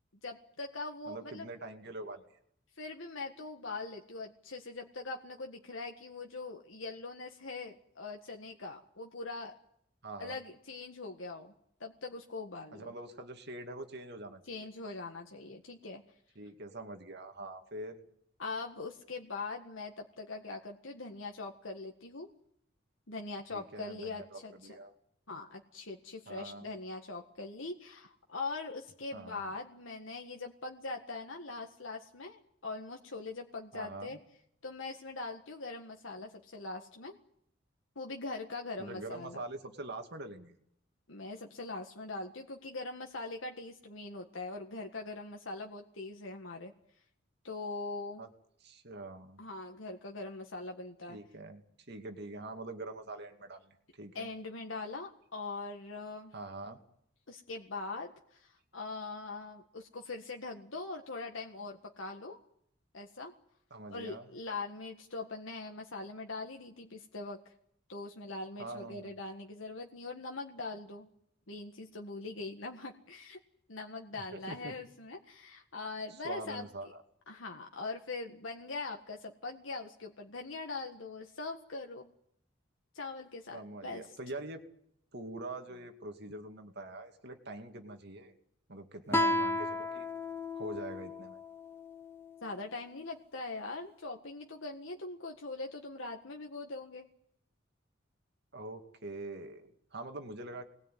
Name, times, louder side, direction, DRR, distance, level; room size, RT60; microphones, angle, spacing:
voice 1, 0.2-1.5 2.8-9.5 10.2-11.5 11.8-12.9 14.5-16.0 18.4-22.3 23.1-24.7 25.3-34.2 34.6-37.2 38.0-39.4 41.1-46.7 47.4-48.2 49.4-51.2 54.2-56.3 57.3-62.4 62.9-63.3 63.9-67.5 67.9-71.1 71.5-73.4 73.7-76.7 77.3-82.1 82.9-84.0 92.4-97.1, left 3 dB, 85° left, 2 dB, 1.8 m, -42 dB
voice 2, 1.1-2.2 10.0-10.4 12.7-14.7 16.4-18.0 23.5-24.9 26.3-26.7 29.1-29.5 33.7-34.2 38.8-40.6 48.2-48.3 48.6-49.4 51.1-51.6 51.9-54.3 56.3-56.8 63.7-64.3 68.6-69.1 74.1-74.7 76.1-77.0 83.5-84.6 85.1-88.3 88.7-90.1 90.5-91.4 98.5-100.6, right 2 dB, 60° right, 6 dB, 2.4 m, -44 dB
Guitar, 89.1-92.4, left 1 dB, 15° left, 1.4 m, -34 dB
26.5 x 20.0 x 9.4 m, 0.74 s
head